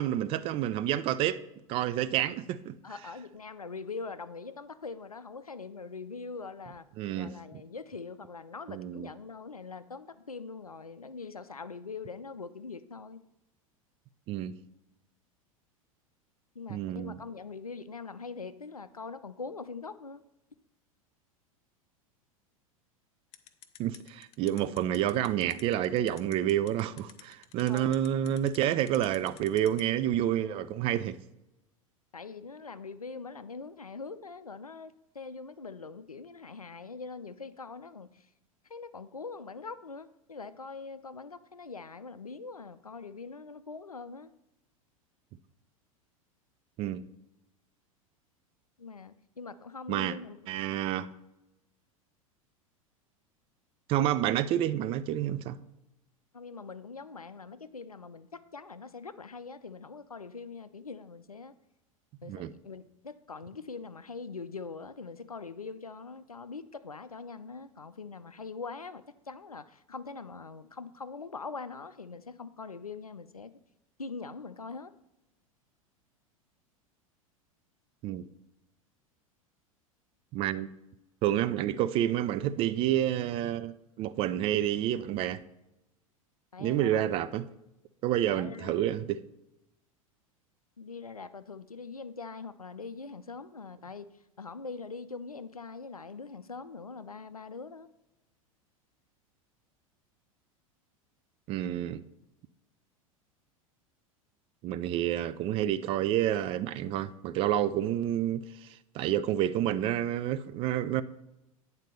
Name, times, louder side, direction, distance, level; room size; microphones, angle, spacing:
voice 1, 0.0-1.4 1.7-2.8 7.0-7.6 8.7-9.1 14.3-14.6 16.7-17.2 23.8-31.2 46.8-47.1 49.9-50.2 50.5-51.1 53.9-55.6 62.3-62.5 78.0-78.2 80.3-80.7 81.2-85.4 86.6-87.5 88.0-89.2 101.5-102.0 104.6-108.7 108.9-111.0, right 11 dB, 30° right, 0.4 m, -29 dB
voice 2, 2.8-6.9 7.1-13.2 16.6-20.2 27.7-27.9 32.1-38.3 38.7-44.3 48.8-50.4 50.7-50.8 56.3-61.5 62.2-73.5 74.0-74.9 86.5-87.1 88.3-88.8 90.8-94.1 94.4-97.9, left 4 dB, 85° left, 0.5 m, -43 dB
sound 1, 23.3-29.8, left 13 dB, 35° left, 0.6 m, -49 dB
8.9 x 4.0 x 6.6 m
figure-of-eight pair, 85°, 18 cm